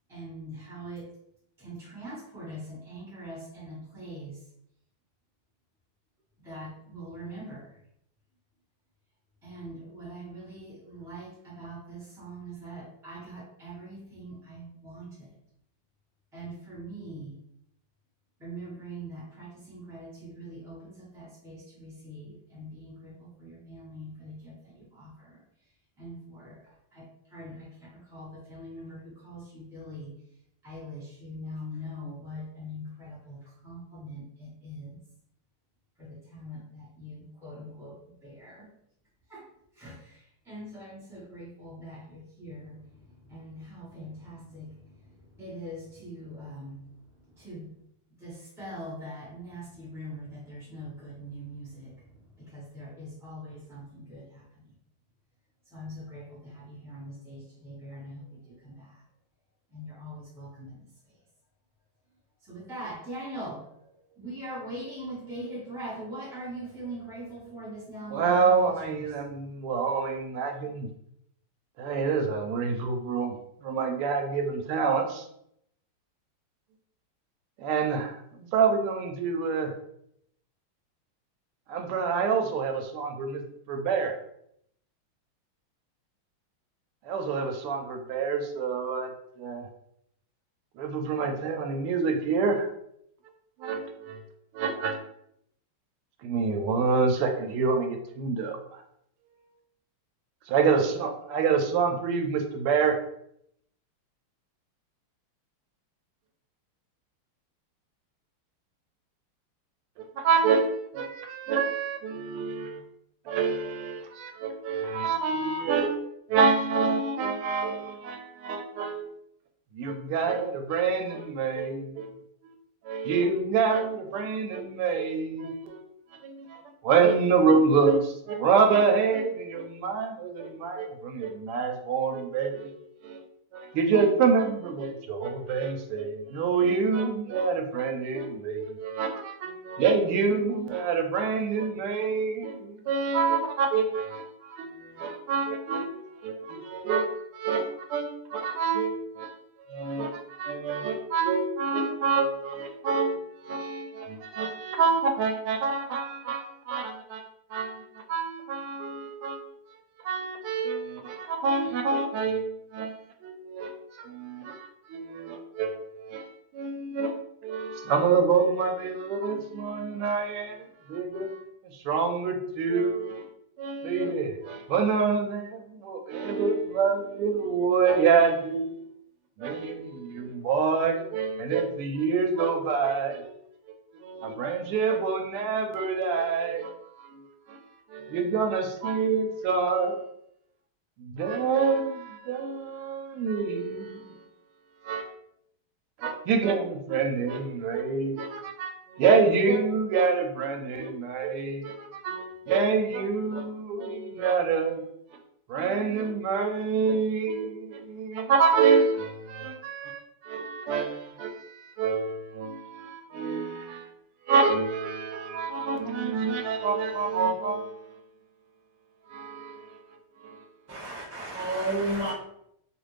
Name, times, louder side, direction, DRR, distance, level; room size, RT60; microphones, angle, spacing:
voice 1, 0.1-1.1 1.6-4.4 6.4-7.6 9.4-15.3 16.3-17.4 18.4-25.4 26.0-26.6 26.9-27.0 27.3-30.1 30.6-35.0 36.0-38.0 38.2-38.7 39.3-39.4 39.8-40.0 40.5-42.8 43.3-44.7 45.4-46.8 47.4-47.7 48.2-51.9 52.5-54.4 55.7-58.9 59.7-60.8 62.5-63.7 64.2-69.0, right 1 dB, ahead, -8 dB, 0.8 m, -42 dB
voice 2, 68.1-70.9 71.8-75.2 77.6-79.7 81.7-83.4 83.7-84.1 87.0-89.1 89.4-89.7 90.8-92.7 93.6-94.2 94.5-95.0 96.2-98.8 100.5-103.0 110.1-112.8 113.3-115.9 116.3-119.0 119.7-122.1 122.8-125.8 126.2-132.8 133.0-133.2 133.5-157.2 157.5-159.5 160.0-167.1 167.4-173.3 173.6-178.7 179.4-183.4 183.9-187.6 187.9-190.0 191.0-194.2 194.8-195.1 196.0-204.9 205.5-213.9 214.2-218.0 219.1-219.8 220.2-220.4, right 5 dB, 85° right, 4 dB, 1.5 m, -27 dB
voice 3, 220.7-222.1, right 2 dB, 20° right, -7 dB, 0.4 m, -30 dB
3.5 x 2.5 x 3.1 m, 0.73 s
omnidirectional pair, 2.4 m